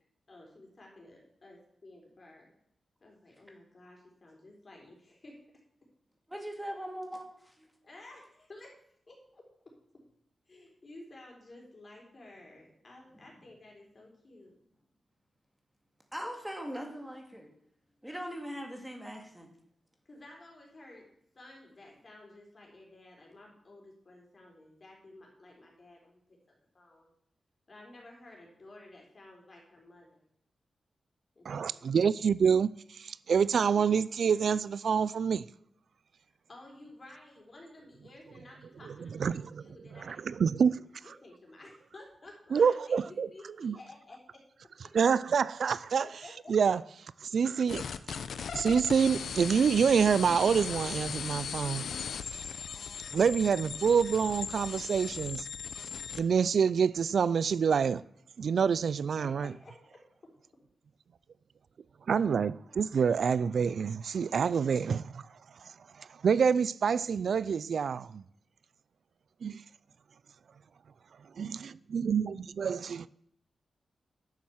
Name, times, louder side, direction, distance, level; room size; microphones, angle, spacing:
voice 1, 0.3-2.5 3.0-5.4 7.8-8.7 9.1-9.4 10.5-14.5 20.0-21.1 21.3-26.2 26.7-27.1 27.7-30.2 31.3-32.0 36.5-39.3 39.6-40.2 40.6-44.4 46.0-46.5 59.2-60.0, left 2 dB, 40° left, 4.3 m, -53 dB
voice 2, 6.3-7.7 16.1-17.5 18.0-19.5, equal, 5° right, 2.2 m, -40 dB
voice 3, 31.5-32.7 32.9-35.4 39.2-39.4 40.1-40.8 42.5-43.3 43.6-43.8 44.9-46.0 46.5-46.8 47.2-48.2 48.5-51.9 52.3-52.5 53.1-55.4 56.2-58.0 58.4-59.5 62.1-65.2 66.2-68.2 69.4-69.6 71.4-73.1, right 6 dB, 70° right, 0.3 m, -27 dB
sound 1, 47.7-56.2, left 7 dB, 85° left, 0.6 m, -38 dB
11.0 x 7.4 x 7.2 m
wide cardioid pair, 120°, 0 cm